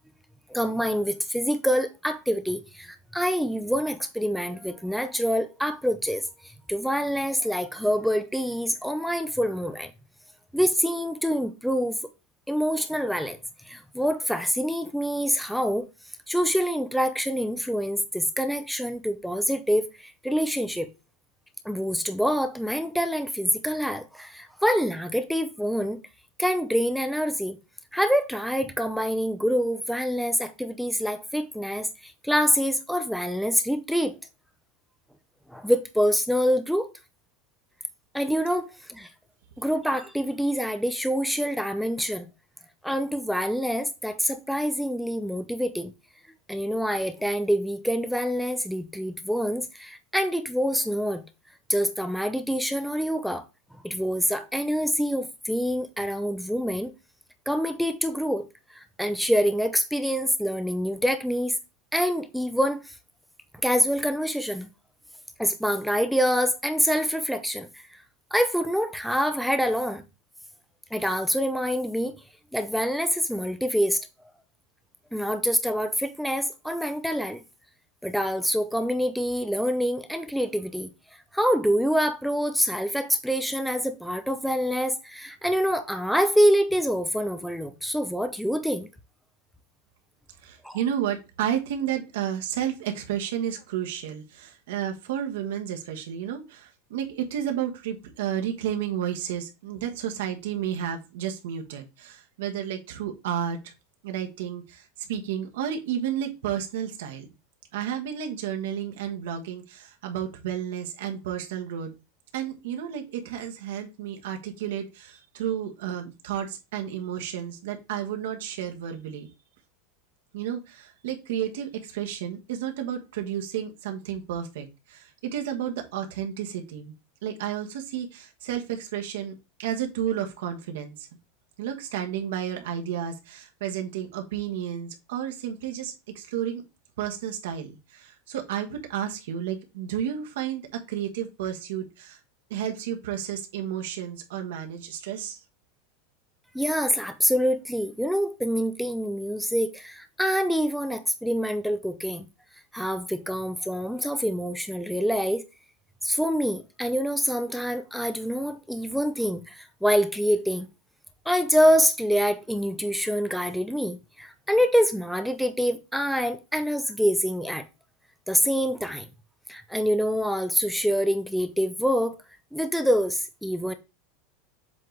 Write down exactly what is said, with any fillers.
combined with physical activity. I even experiment with natural approaches to wellness like herbal teas or mindful movement, which seem to improve emotional balance. What fascinates me is how social interaction influence this connection to positive relationship boost both mental and physical health, while negative one can drain energy. Have you tried combining group wellness activities like fitness classes or wellness retreat with personal growth? And you know, group activities add a social dimension and to wellness that's surprisingly motivating. And you know, I attended a weekend wellness retreat once, and it was not just the meditation or yoga, it was the energy of being around women committed to growth and sharing experience, learning new techniques, and even casual conversation sparked ideas and self reflection I would not have had alone. It also reminded me that wellness is multifaced, not just about fitness or mental health, but also community, learning, and creativity. How do you approach self expression as a part of wellness? And you know, I feel it is often overlooked. So, what do you think? You know what? I think that uh, self expression is crucial uh, for women, especially. You know, like it is about re- uh, reclaiming voices that society may have just muted, whether like through art, writing, speaking, or even like personal style. I have been like journaling and blogging about wellness and personal growth, and you know, like it has helped me articulate through um, thoughts and emotions that I would not share verbally. You know, like creative expression is not about producing something perfect, it is about the authenticity. Like I also see self expression as a tool of confidence. Look, standing by your ideas, presenting opinions, or simply just exploring personal style. So I would ask you, like, do you find a creative pursuit helps you process emotions or manage stress? Yes, absolutely. You know, painting, music, and even experimental cooking have become forms of emotional release for me. And you know, sometimes I do not even think while creating. I just let intuition guided me. And it is meditative and energizing at the same time. And you know, also sharing creative work with others, even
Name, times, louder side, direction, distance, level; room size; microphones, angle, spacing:
voice 1, 0.5-6.3 6.7-9.9 10.5-12.0 12.5-13.4 13.7-15.9 16.3-20.9 21.6-26.0 26.4-27.6 27.9-34.2 35.5-36.9 38.1-39.1 39.6-42.3 42.8-45.9 46.5-51.2 51.7-53.5 53.8-56.9 57.5-58.4 58.7-61.6 61.9-62.8 63.6-64.7 65.4-67.8 68.3-70.0 70.9-72.1 72.5-74.0 75.1-77.4 78.0-80.9 81.3-88.9 90.6-90.8 146.5-152.3 152.7-155.4 156.0-160.7 161.3-167.7 168.3-169.1 169.5-172.2 172.5-173.7, equal, ahead, 0.5 m, -26 dB
voice 2, 90.4-103.7 104.0-107.3 107.7-111.9 112.3-119.3 120.3-126.9 127.2-131.1 131.6-136.6 137.0-140.6 140.9-142.2 142.5-145.4, right 9 dB, 80° right, 1.3 m, -32 dB
7.6 x 3.9 x 3.3 m
supercardioid pair, 175°, 0 cm